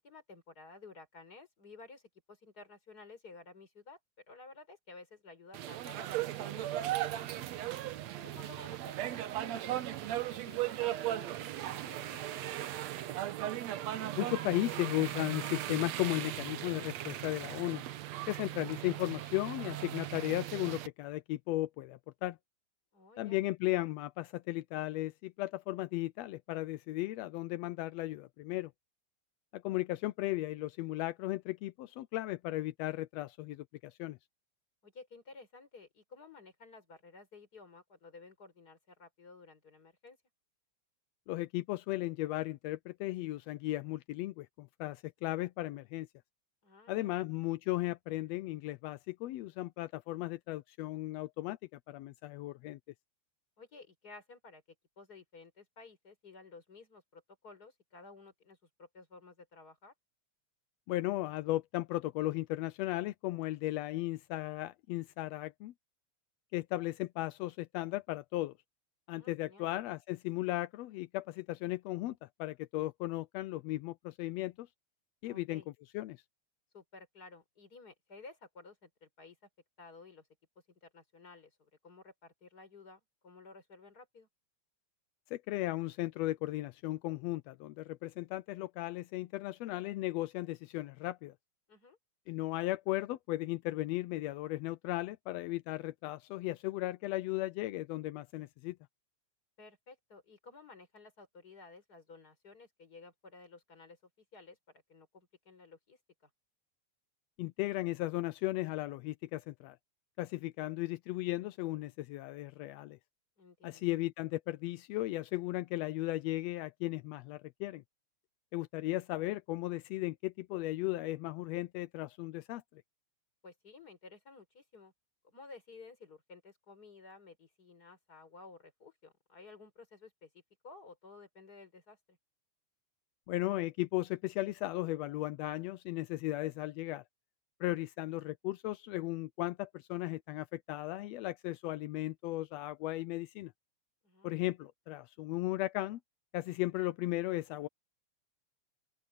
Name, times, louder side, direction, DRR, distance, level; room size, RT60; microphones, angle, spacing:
voice 1, 0.0-7.7 8.2-12.9 22.9-23.4 34.8-40.2 46.6-47.2 53.6-54.6 55.0-59.9 69.1-69.7 75.2-75.7 76.7-79.4 79.8-80.3 80.7-84.3 91.7-92.0 99.6-106.0 113.4-113.9 123.4-124.9 125.2-132.2 144.0-144.3, left 3 dB, 30° left, 5.1 m, -54 dB
sound 1, 5.5-20.9, right 13 dB, 70° right, 2.1 m, -37 dB
voice 2, 14.2-17.8 18.3-22.4 23.2-28.7 29.5-34.2 41.3-46.1 46.9-51.6 51.9-52.8 60.9-65.7 66.5-68.5 69.1-74.7 75.2-75.6 75.9-76.2 85.3-91.3 92.3-98.8 107.4-109.8 110.2-113.0 113.6-117.8 118.5-122.8 133.3-137.0 137.6-143.5 144.2-146.0 146.3-147.7, left 17 dB, 80° left, 1.6 m, -36 dB
open air
omnidirectional pair, 3.3 m